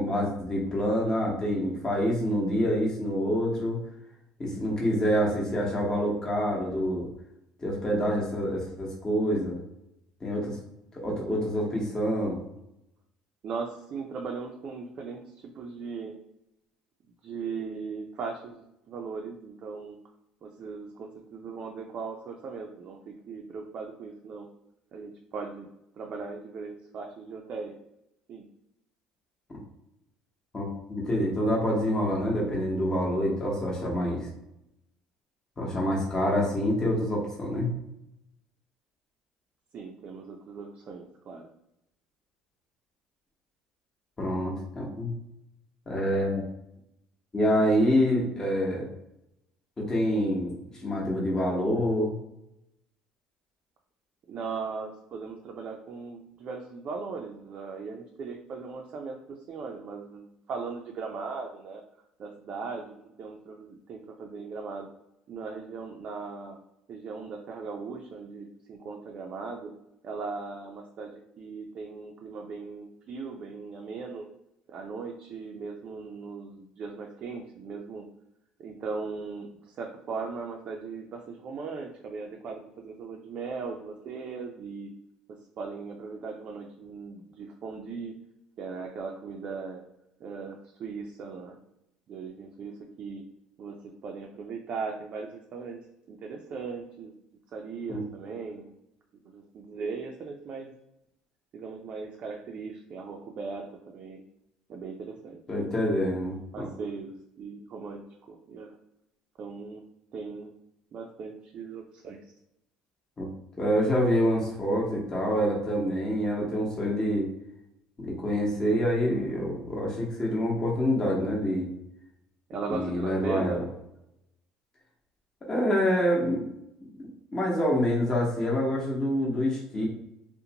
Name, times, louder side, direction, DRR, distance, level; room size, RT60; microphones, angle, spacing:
voice 1, 0.0-3.8 4.4-7.1 7.6-9.6 10.2-10.6 10.9-12.4 29.5-29.6 30.5-34.3 35.6-37.7 44.2-45.1 45.9-46.4 47.3-48.9 49.8-50.5 50.8-52.1 97.9-98.0 105.5-106.7 113.2-113.3 113.6-117.3 118.0-121.7 122.7-123.6 125.5-126.4 127.3-129.9, equal, 25° left, -3 dB, 0.8 m, -26 dB
voice 2, 13.4-16.1 17.2-20.0 20.4-24.5 24.9-25.7 25.9-27.7 28.3-28.5 39.7-41.5 54.3-61.8 62.2-64.9 65.3-66.6 66.9-69.7 70.0-74.3 74.7-78.1 78.6-84.9 85.3-88.1 88.6-89.8 90.2-91.6 92.1-93.2 93.6-93.8 94.0-97.1 97.5-98.7 99.3-100.7 101.5-104.2 104.7-105.7 106.0-108.7 109.4-109.8 110.1-110.5 110.9-112.3 122.5-123.6, right 4 dB, 50° right, 1 dB, 0.3 m, -38 dB
2.5 x 2.0 x 2.8 m, 0.85 s
supercardioid pair, 80°, 2 cm